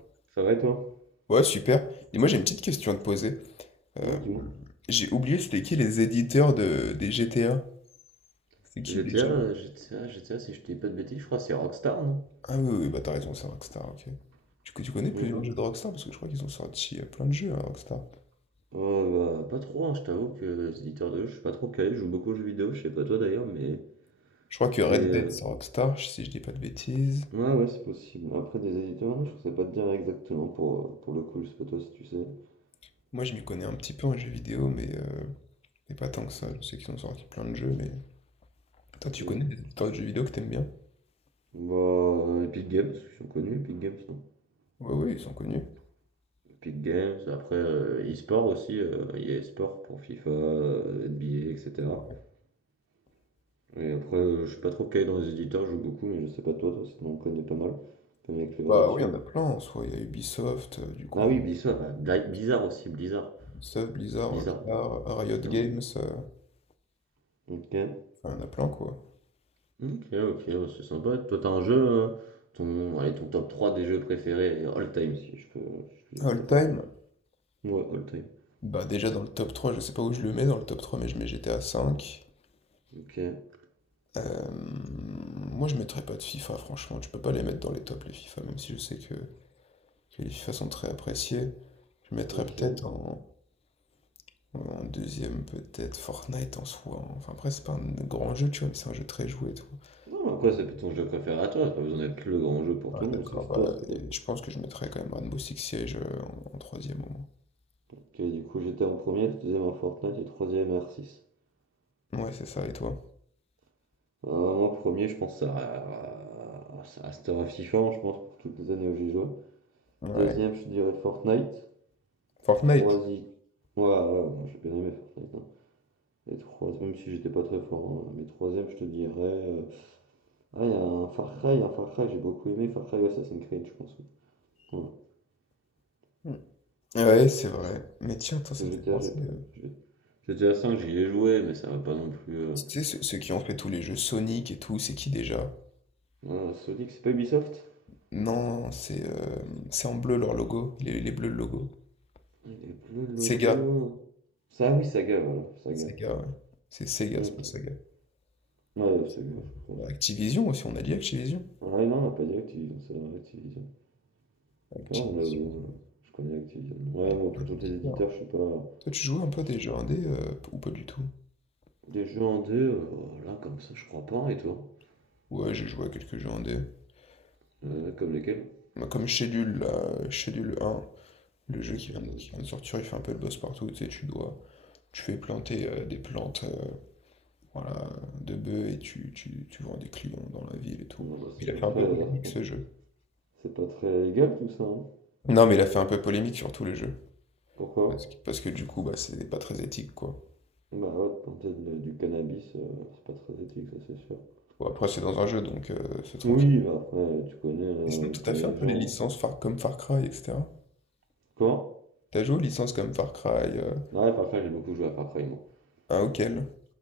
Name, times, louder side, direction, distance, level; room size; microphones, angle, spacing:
voice 1, 0.4-0.9 4.0-4.4 8.9-12.2 15.1-15.4 18.7-23.8 24.9-25.3 27.3-32.4 39.2-39.4 41.5-44.2 46.6-52.1 53.8-57.8 58.3-58.8 61.1-63.3 64.3-64.6 65.4-65.6 67.5-67.9 69.8-75.9 76.1-76.3 77.6-78.3 82.9-83.4 92.3-92.8 100.1-103.7 108.1-111.2 114.2-119.4 120.1-121.6 122.8-123.2 123.8-125.5 126.3-129.9 130.5-133.9 134.7-134.9 138.6-139.2 139.6-139.7 140.3-142.6 146.2-147.6 152.4-153.9 154.5-155.9 157.2-157.3 158.8-159.8 161.6-163.7 164.9-165.7 166.2-168.7 171.9-174.6 177.6-178.5 181.7-182.2 191.0-192.3 193.4-194.9 197.6-198.0 200.7-204.2 206.2-208.9 211.4-211.7 213.9-215.4, right 4 dB, 80° right, 0.4 m, -29 dB
voice 2, 1.3-3.4 4.0-4.5 4.9-7.7 8.8-9.4 12.4-14.2 14.8-18.1 24.5-27.3 33.1-35.3 36.0-38.0 39.0-40.7 44.8-45.7 58.7-61.3 61.7-61.8 63.6-66.3 68.2-69.0 76.2-76.9 78.6-82.2 84.1-89.3 90.2-91.5 92.1-93.2 94.5-100.0 102.9-107.2 112.1-113.0 120.0-120.4 122.4-122.9 136.2-136.4 136.9-139.4 142.7-145.5 148.1-151.7 153.2-153.6 156.0-156.3 156.7-157.8 159.7-161.4 164.7-165.3 167.0-168.0 168.9-171.1 175.3-176.7 177.7-177.8 178.8-180.9 181.5-184.3 184.6-186.8 187.5-191.1 191.4-192.6 195.2-197.0 198.3-200.2 204.6-206.3 207.9-210.5 212.1-213.8 215.9-216.5, left 3 dB, 35° left, 0.4 m, -30 dB
6.2 x 5.6 x 3.7 m
head